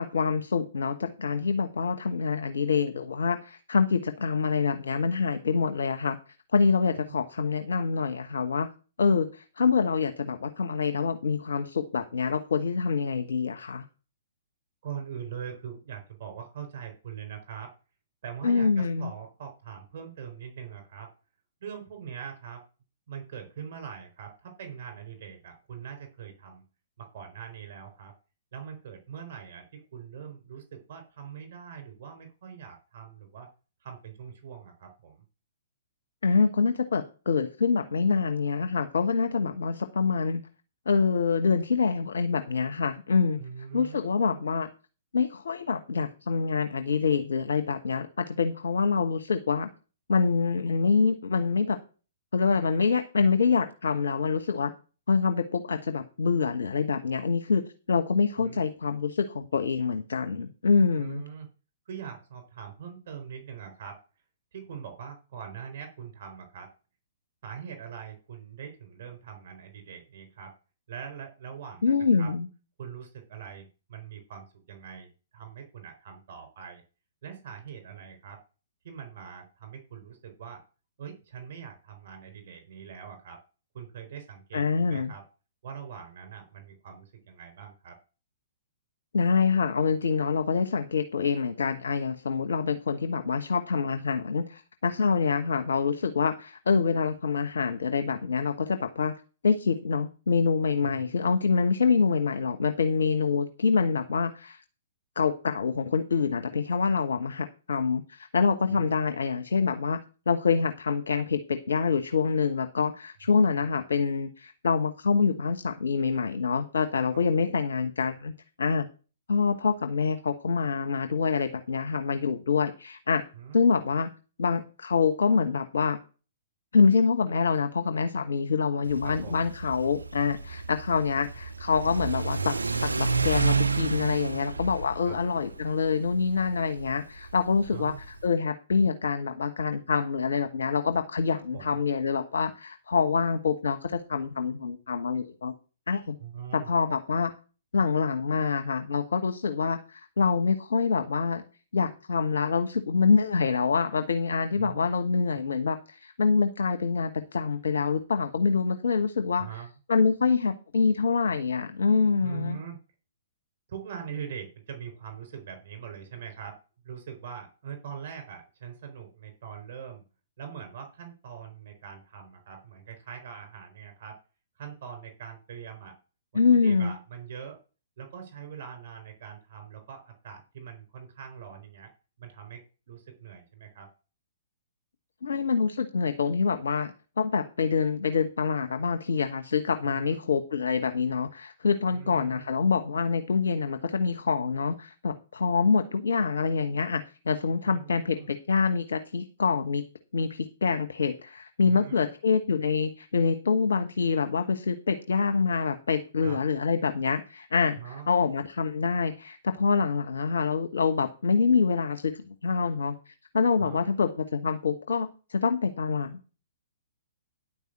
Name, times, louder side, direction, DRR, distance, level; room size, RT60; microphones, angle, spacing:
voice 1, 0.0-6.2 6.5-8.7 9.0-13.8 18.4-19.1 36.2-40.4 40.9-43.4 43.7-44.7 45.1-49.7 50.1-51.8 52.3-54.7 55.1-57.6 57.9-61.2 71.8-72.5 84.5-85.1 89.1-99.1 99.4-104.6 105.2-110.0 110.3-118.3 118.6-118.9 119.3-123.2 123.5-124.1 124.4-126.0 126.7-132.6 133.0-137.9 138.2-145.5 145.9-146.1 146.5-147.3 147.7-151.4 151.7-159.5 159.9-162.6 176.3-176.9 185.2-199.8 200.1-207.8 208.1-216.2, left 5 dB, 65° left, 8 dB, 1.1 m, -26 dB
voice 2, 14.8-17.7 18.2-21.1 21.6-22.6 23.1-26.6 27.0-28.1 28.5-33.5 33.8-35.2 43.4-44.4 58.4-58.7 61.0-61.5 61.9-64.0 64.5-66.7 67.4-70.5 70.9-72.3 72.8-75.1 75.3-76.8 77.2-78.4 78.8-80.6 81.0-83.4 83.7-85.2 85.6-88.0 100.8-101.2 108.7-109.0 117.1-117.5 123.3-123.6 129.0-129.4 135.0-135.2 137.7-138.0 141.5-141.7 146.2-146.7 154.6-154.9 159.4-159.7 162.2-162.8 163.7-166.6 166.8-170.0 170.4-174.2 174.6-176.0 176.5-177.6 178.0-181.9 182.2-183.9 189.9-190.3 191.9-192.5 197.6-198.3 201.7-202.1 206.2-206.4 207.8-208.1 213.6-213.8, right 8 dB, 50° right, 5 dB, 4.5 m, -42 dB
Car / Accelerating revving vroom, 128.8-138.3, right 4 dB, 75° right, 0.6 m, -31 dB
10.0 x 5.4 x 7.8 m, 0.33 s
figure-of-eight pair, 120°, 0 cm